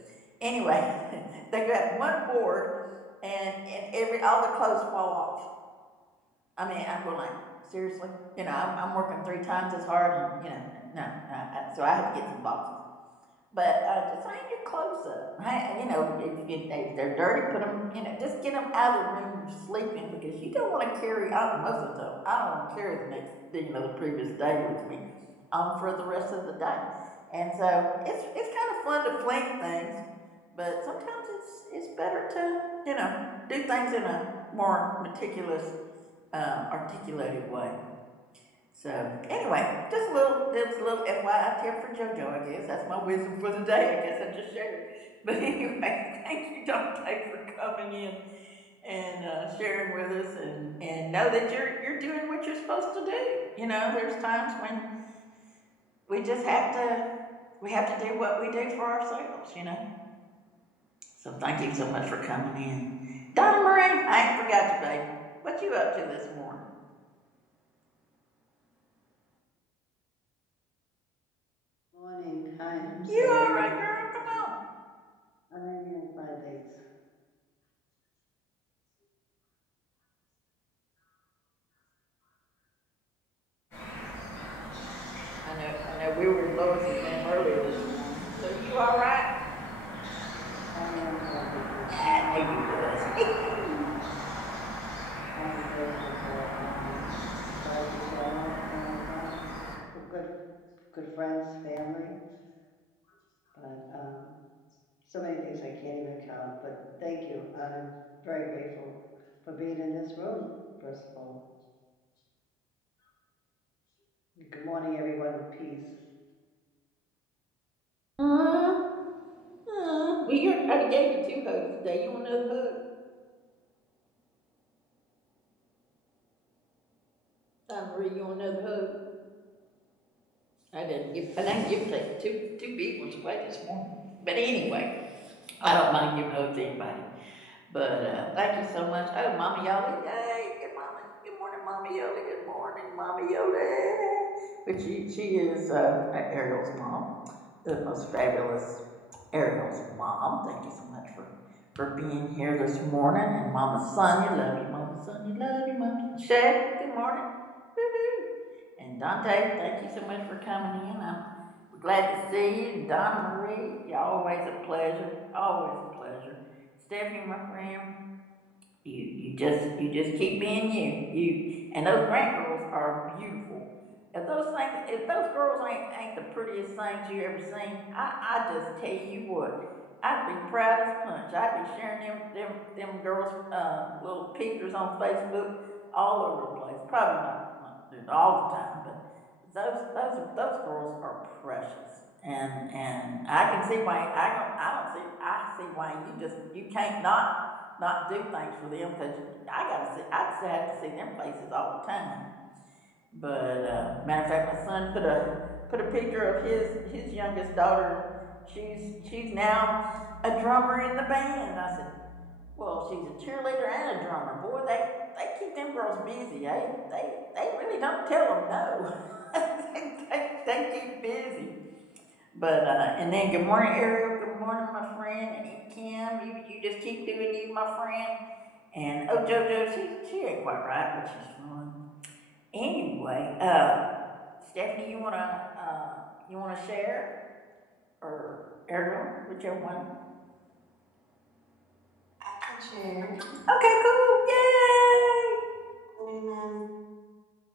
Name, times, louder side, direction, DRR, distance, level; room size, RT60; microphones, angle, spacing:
voice 1, 0.4-2.7 3.2-5.3 6.6-7.3 7.7-8.1 8.4-12.6 13.5-23.2 23.5-25.0 25.5-26.8 27.3-29.9 30.5-31.4 31.7-32.6 32.9-33.1 33.5-34.2 34.5-35.6 36.3-37.8 38.8-44.8 45.2-45.9 46.2-47.2 47.6-54.8 56.1-57.0 57.6-59.9 61.2-65.1 65.4-66.6 73.1-74.5 85.4-89.2 91.9-93.9 118.2-118.8 119.7-122.8 127.7-129.0 130.7-133.9 134.2-135.3 135.6-144.3 144.7-147.0 147.6-148.6 149.3-151.3 151.8-157.2 157.8-158.2 158.8-161.2 161.7-166.3 166.9-167.9 168.9-173.6 174.1-179.5 180.0-185.5 185.9-187.3 187.6-188.9 189.5-191.1 191.4-191.6 192.2-197.3 197.8-199.1 199.5-202.2 203.1-205.3 205.7-208.0 208.5-209.7 210.2-211.9 212.6-214.8 215.2-221.5 222.3-228.1 228.7-231.7 232.5-233.8 234.5-236.0 236.3-237.1 238.0-238.4 238.7-239.8 242.4-242.5 243.5-245.4, right 1 dB, 10° right, -1 dB, 0.5 m, -29 dB
voice 2, 71.9-73.7 74.1-74.3 75.5-76.9 87.6-88.6 90.7-92.5 95.0-97.2 97.6-100.4 100.9-102.2 103.5-104.3 105.1-107.9 108.2-109.0 109.5-111.4 114.4-116.0, left 1 dB, 50° left, 0 dB, 0.6 m, -37 dB
sound 1, 83.7-99.8, equal, 25° left, 0.9 m, -37 dB
sound 2, 203.6-212.7, left 3 dB, 80° left, 1.2 m, -44 dB
voice 3, 242.2-243.2 245.9-246.6, right 3 dB, 70° right, 0 dB, 0.7 m, -37 dB
3.1 x 2.8 x 3.6 m, 1.5 s
cardioid pair, 165°, 8 cm